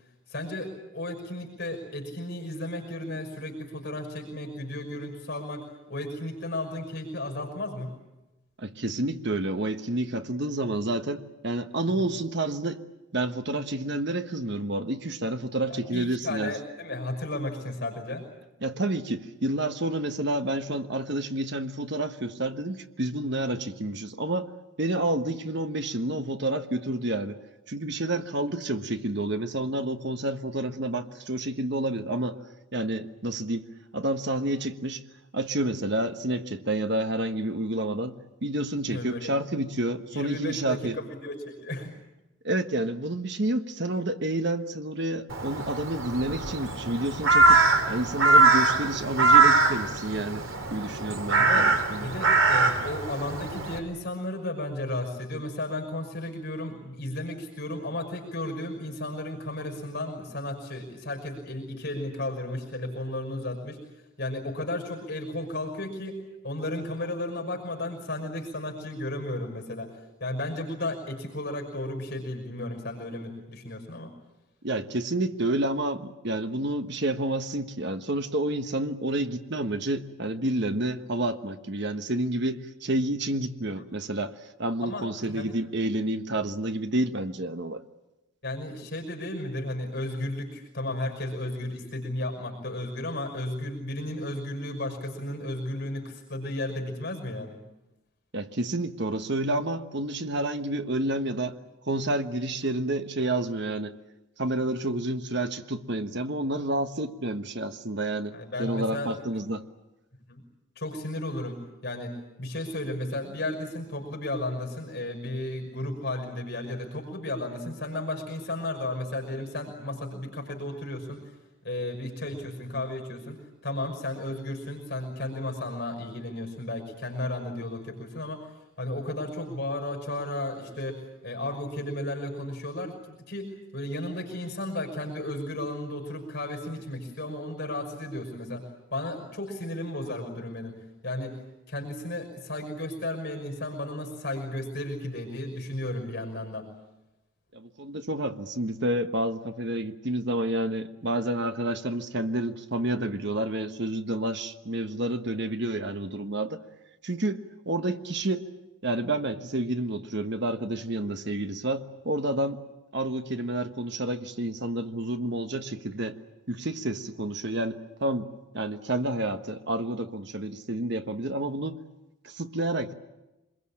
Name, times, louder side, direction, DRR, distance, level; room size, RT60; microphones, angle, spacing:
voice 1, 0.3-7.9 12.0-12.1 15.7-18.2 38.9-39.3 40.1-41.9 51.3-51.7 52.0-63.8 64.2-74.1 84.8-85.5 88.4-97.6 108.3-109.1 110.3-110.4 110.8-111.6 111.8-121.3 121.6-128.4 128.8-141.4 141.7-146.7, left 1 dB, 50° left, 2 dB, 5.8 m, -34 dB
voice 2, 8.6-12.8 13.1-16.5 18.6-24.5 24.8-27.4 27.7-32.4 32.7-33.7 33.9-35.0 35.3-41.0 42.4-47.6 47.9-52.1 74.6-84.3 84.6-87.8 98.3-101.6 101.9-103.9 104.4-109.6 147.5-156.6 157.0-158.4 158.8-162.6 162.9-166.2 166.5-168.3 168.5-171.8 172.2-172.9, right 1 dB, 55° right, 8 dB, 1.3 m, -29 dB
Crow, 45.3-53.8, right 3 dB, 70° right, 3.1 m, -22 dB
26.0 x 22.0 x 8.7 m, 1.0 s
head